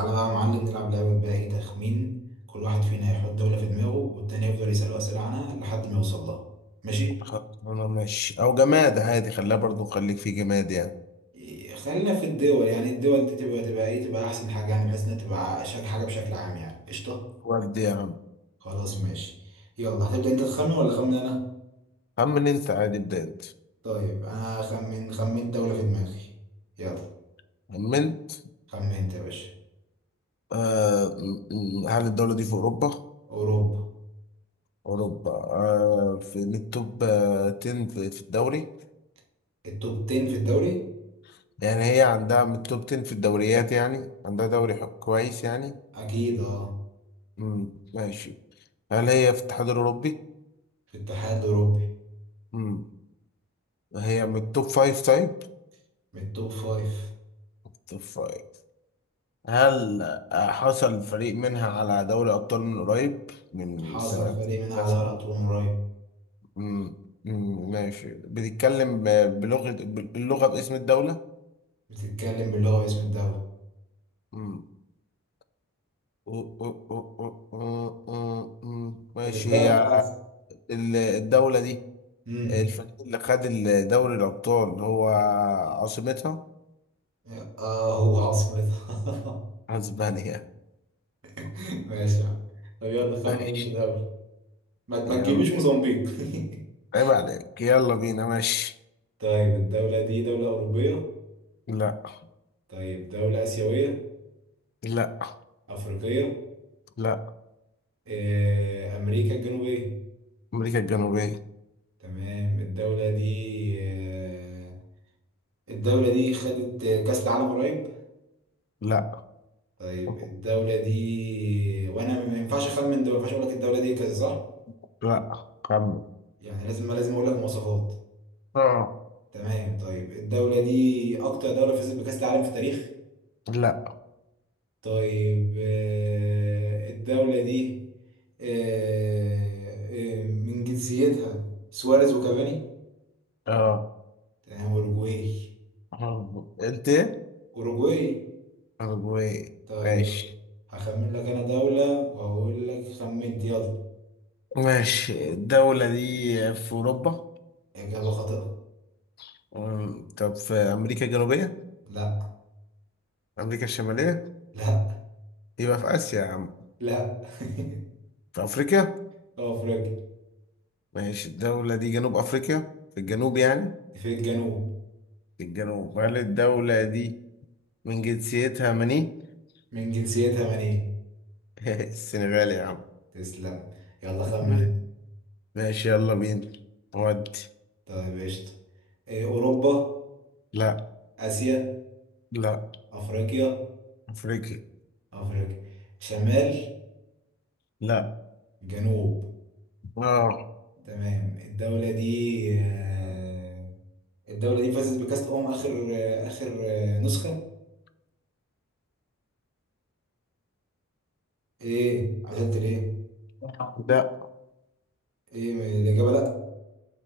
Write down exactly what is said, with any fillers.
تعالى بقى يا معلم نلعب لعبة بقى ايه تخمين. كل واحد فينا يحط دولة في دماغه والتاني يفضل يسأله أسئلة عنها لحد ما يوصل لها. ماشي؟ انا ماشي او جماد عادي، خليها برضو، خليك في جماد يعني. إيه، خلينا في الدول، يعني الدول دي تبقى تبقى ايه تبقى أحسن حاجة، يعني بحيث إنها تبقى شك حاجة بشكل عام، يعني قشطة. ودي يا عم. خلاص ماشي. يلا هتبدأ أنت تخمن ولا أخمن أنا؟ خمن انت عادي، ابدا انت. طيب أنا هخمن خمنت دولة في دماغي. يلا. خمنت. خمنت يا باشا. آه م- م- هل الدولة دي في اوروبا؟ أوروبا. اوروبا. آه في من التوب آه عشرة في في الدوري. التوب عشرة في الدوري. يعني هي عندها من التوب عشرة في الدوريات، يعني عندها دوري حق كويس يعني. أكيد أه. مم. ماشي. هل هي في الاتحاد الأوروبي؟ في الاتحاد الأوروبي. مم. هي من التوب فايف طيب؟ من التوب فايف. توب فايف. هل آه، حصل فريق منها على دوري أبطال من قريب من حصل سنة فريق من أعلى كذا؟ الأطول من قريب. مم. مم. ماشي. بتتكلم ب- بلغة باللغة باسم الدولة؟ بتتكلم باللغة باسم الدولة. مم. أو- أو- أو- أو- أو- أو- مم. ماشي. هي جبتها خلاص. ال- الدولة دي، امم الفريق اللي خد دوري الأبطال هو عاصمتها اه هو عاصمتها. اسبانيا. ماشي يا عم. طب يلا خمن انت ماشي دولة. ما, ما يلا. تجيبليش موزمبيق. عيب عليك، يلا بينا ماشي. طيب الدولة دي دولة أوروبية. لا. طيب دولة آسيوية. لا. أفريقية. لا. إيه، أمريكا الجنوبية. أمريكا الجنوبية. تمام الدولة دي آه، الدولة دي خدت كأس العالم قريب. لا. طيب الدولة دي وأنا ما ينفعش أخمن دولة، ما ينفعش أقول لك الدولة دي كذا صح؟ لا. كمل. يعني لازم لازم أقول لك مواصفات. اه. تمام طيب الدولة دي أكتر دولة فازت بكأس العالم في التاريخ. لا. طيب آه، الدولة دي آه، آه، من جنسيتها سواريز وكافاني. اه. تمام أوروجواي. آه. انت. أوروجواي. أوروجواي طيب ماشي. هخمن لك أنا دولة وأقول لك خمنت يلا. ماشي. الدولة دي في أوروبا؟ إجابة خاطئة. مم. طب في أمريكا الجنوبية؟ لا. أمريكا الشمالية؟ لا. يبقى في آسيا يا عم. لا. في أفريقيا؟ أفريقيا. ماشي. الدولة دي جنوب أفريقيا، في الجنوب يعني. في الجنوب. في الجنوب. هل الدولة دي من جنسيتها مني؟ من جنسيتها منين. السنغال يا عم. تسلم. يلا خمن. ماشي يلا بينا. ودي. طيب قشطة. إيه، أوروبا. لا. آسيا. لا. أفريقيا. أفريقيا. أفريقيا. شمال. لا. جنوب. اه. تمام الدولة دي آه، الدولة دي فازت بكأس أمم آخر آه، آخر آه، نسخة. إيه عزلت ليه؟ لا. إيه الإجابة لأ.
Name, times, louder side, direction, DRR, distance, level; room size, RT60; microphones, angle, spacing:
voice 1, 0.0-2.2 2.5-6.4 6.8-7.2 11.3-17.2 18.6-19.3 19.8-21.4 23.8-26.3 26.8-27.0 28.7-29.5 33.3-33.8 39.6-40.8 45.9-46.7 50.9-51.8 56.1-57.1 63.8-65.7 71.9-73.4 79.2-80.0 82.3-82.6 87.2-89.4 91.4-92.4 92.8-94.0 94.9-96.6 96.9-97.1 99.2-101.0 102.7-104.0 105.7-106.4 108.1-109.9 112.0-114.7 115.7-117.9 119.8-124.4 126.4-127.9 129.3-132.9 134.8-137.8 138.4-141.4 141.7-142.6 144.5-145.5 147.5-148.2 149.7-150.1 150.7-153.7 157.7-158.5 161.9-162.2 164.5-164.9 166.8-167.8 169.4-169.9 174.0-174.7 179.7-180.8 183.1-183.6 184.0-184.7 187.9-188.4 189.1-189.9 191.2-191.7 192.9-193.6 195.1-195.5 196.0-196.7 198.6-199.2 200.8-203.7 204.3-207.4 211.6-212.9 215.3-216.3, right 1 dB, 60° right, 0 dB, 1.4 m, -26 dB
voice 2, 7.3-10.9 17.4-18.2 22.2-23.5 27.7-28.2 30.5-33.0 34.9-38.6 41.6-45.7 47.4-48.3 48.9-50.2 52.5-52.8 53.9-55.3 57.9-58.4 59.5-63.2 63.5-64.3 64.7-65.1 66.6-66.9 67.2-71.2 74.3-74.6 76.3-80.0 80.7-81.8 82.5-86.4 89.7-90.4 93.3-93.6 95.1-95.4 96.9-98.7 101.7-102.2 104.8-105.3 107.0-107.2 110.5-111.4 118.8-119.2 120.1-120.2 125.0-125.4 125.7-126.0 128.5-128.9 133.5-133.8 143.5-143.8 145.9-147.1 148.8-149.5 149.8-150.3 154.5-157.2 159.2-161.5 163.4-164.2 165.6-166.5 168.3-168.9 170.9-172.7 173.0-173.7 175.4-177.2 177.8-179.1 181.6-182.8 184.4-184.7 185.6-186.4 186.9-187.5 190.5-190.8 192.3-192.6 194.1-194.6 197.8-198.1 200.0-200.4 213.4-214.1, left 5 dB, 45° left, 13 dB, 0.3 m, -25 dB
7.3 x 3.2 x 5.9 m, 0.88 s
head